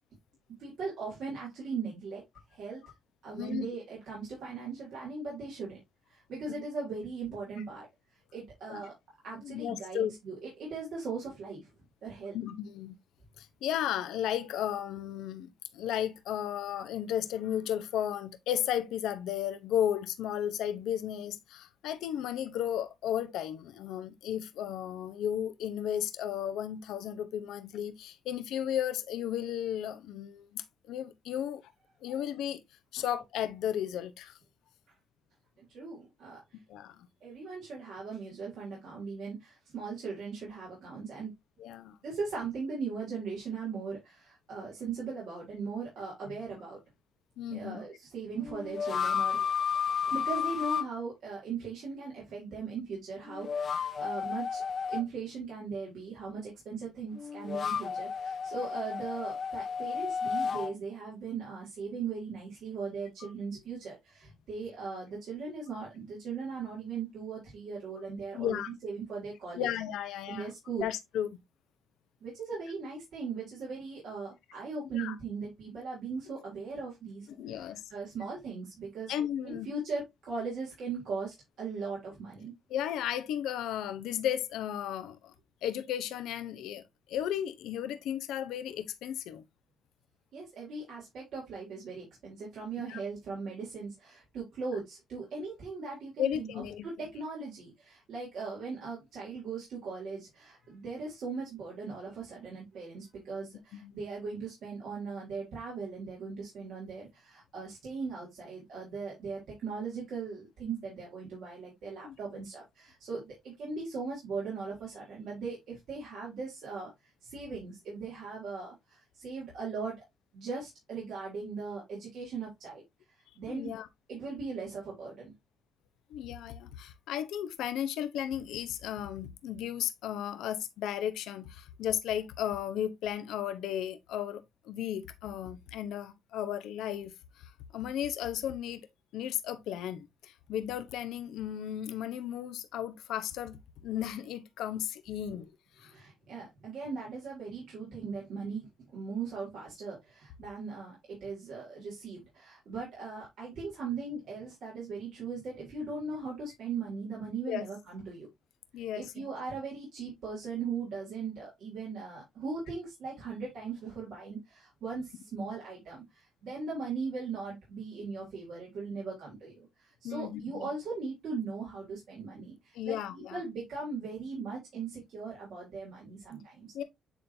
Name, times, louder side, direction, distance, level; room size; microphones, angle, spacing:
voice 1, 0.6-2.2 2.5-2.8 3.2-5.8 6.1-7.9 8.3-8.9 9.2-11.7 12.0-12.4 33.0-33.1 35.6-36.4 37.2-41.3 42.0-46.8 47.5-49.5 50.1-54.6 54.9-69.7 70.3-70.9 72.2-77.3 77.5-79.1 79.4-82.5 90.3-96.5 96.8-116.9 117.2-119.9 120.3-122.8 123.1-123.7 124.1-125.3 145.8-158.3 158.9-176.7, right 4 dB, 70° right, 3.4 m, -39 dB
voice 2, 3.4-3.7 8.7-8.8 9.4-10.1 12.3-13.0 13.4-31.6 32.0-32.6 32.9-34.4 36.7-37.0 41.6-42.0 47.4-47.8 68.3-68.7 69.6-70.5 70.8-71.3 74.9-75.1 77.4-77.8 79.1-79.7 82.7-85.3 85.6-86.8 87.1-89.4 92.9-93.0 96.2-96.9 103.8-104.1 112.0-112.2 123.5-123.9 126.1-138.9 139.1-145.5 145.8-145.9 157.5-157.6 158.7-159.3 165.3-165.4 170.0-170.7 172.7-173.4 176.7-176.8, left 10 dB, 85° left, 0.9 m, -34 dB
sound 1, 46.3-46.4 48.4-50.8 53.2-55.0 57.1-60.7, left 6 dB, 50° left, 1.0 m, -32 dB
9.2 x 3.9 x 2.7 m
cardioid pair, 90°, 0 cm